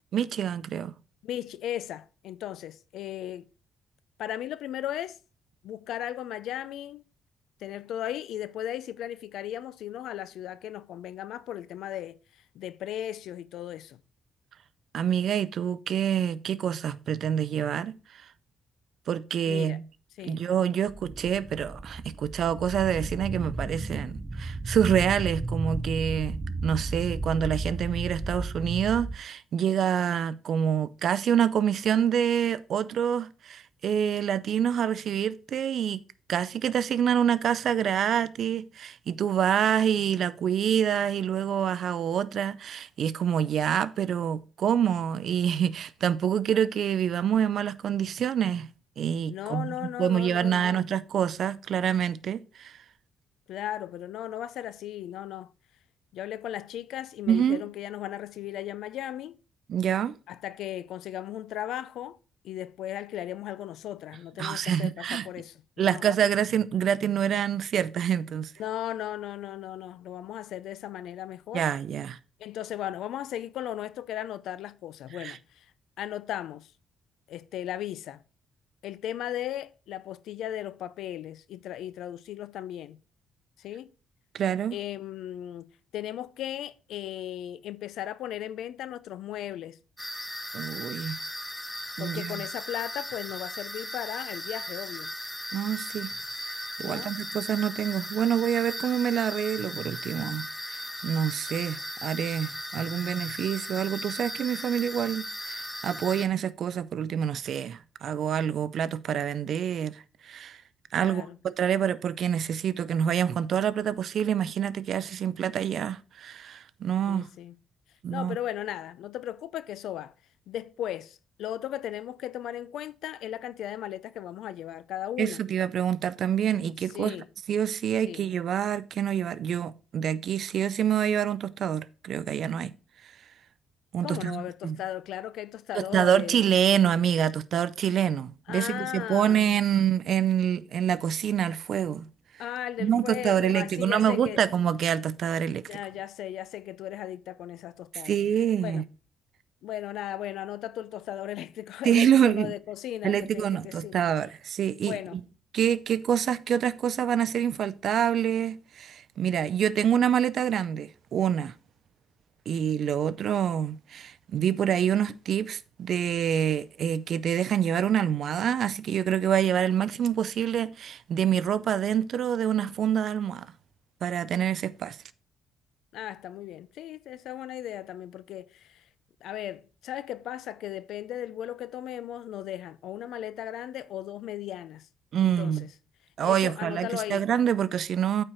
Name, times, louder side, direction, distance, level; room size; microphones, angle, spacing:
voice 1, 0.1-0.9 14.9-17.9 19.1-19.8 20.2-36.0 36.3-48.7 49.0-52.8 57.3-57.6 59.7-60.1 64.4-65.3 65.8-68.5 71.5-72.2 75.2-75.4 84.3-84.8 90.5-91.2 92.0-92.4 95.5-96.1 96.8-110.6 110.9-117.3 118.0-118.4 125.2-127.1 127.5-132.7 133.9-134.8 135.7-142.1 142.8-145.6 148.0-148.8 151.8-152.5 153.0-155.0 155.5-161.5 162.5-173.5 174.0-175.0 185.1-185.7 186.2-188.2, right 9 dB, 65° right, 0.5 m, -26 dB
voice 2, 1.2-3.5 4.2-5.2 5.6-7.0 7.6-14.0 19.4-19.8 20.2-20.8 49.3-50.9 53.5-55.5 56.1-59.4 60.3-62.2 62.4-66.1 68.6-71.7 72.4-75.7 76.0-76.7 77.3-78.2 78.8-83.0 83.6-83.9 84.7-85.7 85.9-89.8 92.0-95.1 96.8-97.1 111.0-111.4 117.1-117.6 118.1-120.1 120.5-125.4 126.9-127.3 128.1-128.2 134.0-136.9 138.5-139.4 142.4-144.4 145.7-148.2 148.6-148.8 149.6-154.0 154.9-155.2 175.9-178.8 179.2-184.9 185.2-185.7 186.2-187.3, left 12 dB, 80° left, 0.5 m, -36 dB
sound 1, 20.9-29.2, right 2 dB, 25° right, 0.6 m, -34 dB
sound 2, 90.0-106.3, left 1 dB, 10° left, 0.8 m, -37 dB
8.9 x 4.4 x 5.0 m
cardioid pair, 90°, 0 cm